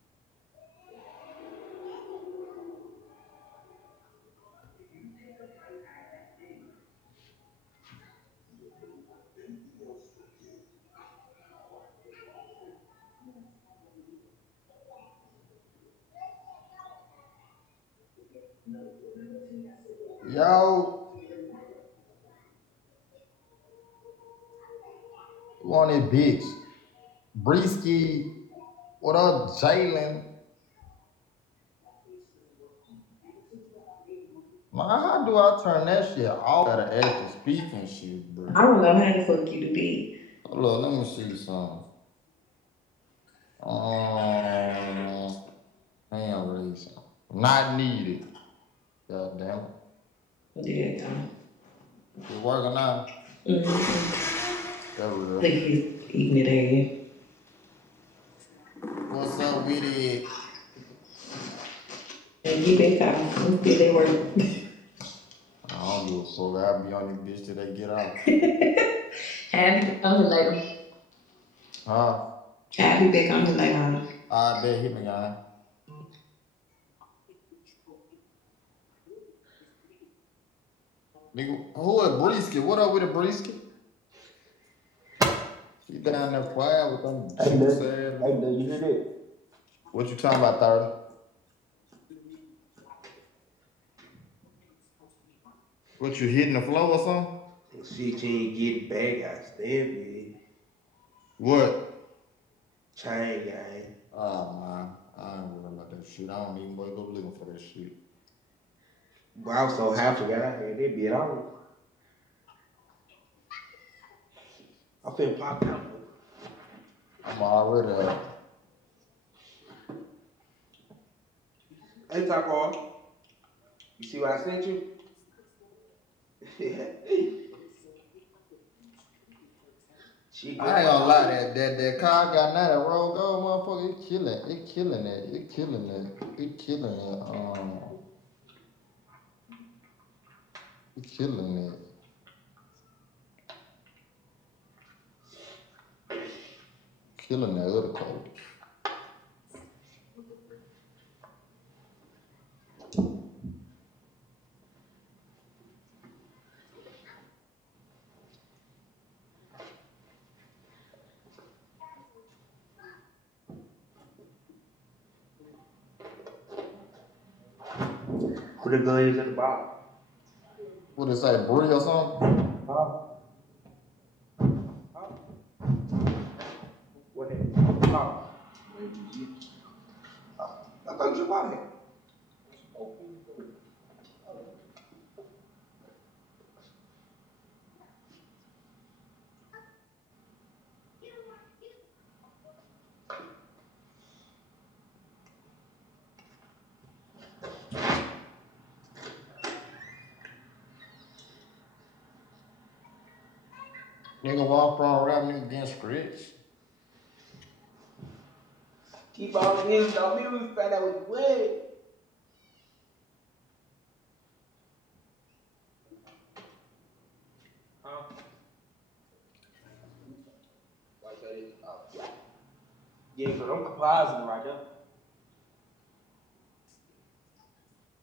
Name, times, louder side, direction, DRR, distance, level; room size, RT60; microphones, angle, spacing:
voice 1, 0.9-2.9 5.2-6.1 6.5-6.6 7.9-8.0 8.8-8.9 9.4-10.0 10.5-10.6 11.0-11.1 11.6-11.8 12.1-12.7 14.1-14.2 14.9-15.1 16.1-17.0 18.3-21.8 24.2-26.6 27.3-30.2 32.1-32.2 32.9-33.0 33.5-33.8 34.1-34.4 34.7-37.1 37.5-38.6 40.4-41.8 43.6-45.4 46.1-46.9 47.3-48.2 49.1-49.7 52.3-53.0 55.0-55.4 59.1-60.2 65.7-68.1 71.9-72.2 74.3-75.4 77.9-78.0 79.1-79.2 81.3-83.6 85.9-88.4 89.9-90.8 92.1-92.4 96.0-97.3 101.4-101.7 104.1-107.9 113.5-113.6 117.2-118.2 127.8-127.9 130.6-136.1 136.4-138.0 141.1-141.8 147.2-148.5 150.3-150.4 157.1-157.2 161.8-161.9 162.8-163.0 165.4-165.5 171.0-172.1 191.0-191.4 203.5-203.6 204.0-206.3, left 7 dB, 80° left, 6 dB, 0.4 m, -27 dB
voice 2, 38.5-40.0 44.2-45.1 50.6-51.3 52.2-52.4 53.5-54.1 55.4-55.8 56.1-56.9 60.2-60.5 61.2-62.0 62.4-64.4 65.0-65.1 65.8-66.0 68.0-70.7 72.7-74.0, left 3 dB, 55° left, 0 dB, 1.0 m, -23 dB
sound 1, 53.6-56.4 58.8-60.2, left 2 dB, 15° left, 0.6 m, -34 dB
voice 3, 87.4-87.9 88.2-89.0 93.0-93.1 94.0-94.1 95.9-96.0 97.7-100.3 103.0-103.9 109.4-111.4 114.3-114.6 115.0-116.0 116.3-116.8 117.2-117.4 117.9-118.2 119.4-120.0 122.1-122.8 124.0-124.8 126.4-127.3 130.0-131.3 136.2-136.3 139.1-139.2 140.5-140.7 145.3-145.6 146.1-146.6 148.8-148.9 152.8-153.1 153.4-153.5 156.7-157.0 159.5-159.7 163.5-163.6 166.0-166.1 166.5-167.1 167.4-169.6 170.4-170.8 171.2-171.3 172.2-172.9 174.4-175.3 175.6-176.7 177.1-181.6 182.5-183.5 184.0-184.6 193.1-193.3 197.2-198.0 198.8-200.3 200.7-201.5 203.1-203.2 203.7-203.9 207.2-207.4 208.0-208.2 208.8-211.6 216.4-216.5 217.8-218.2 220.1-220.2 221.0-222.1 223.1-224.6, right 1 dB, 25° right, 2 dB, 1.0 m, -30 dB
7.4 x 2.5 x 2.7 m, 0.83 s
cardioid pair, 70°, 15 cm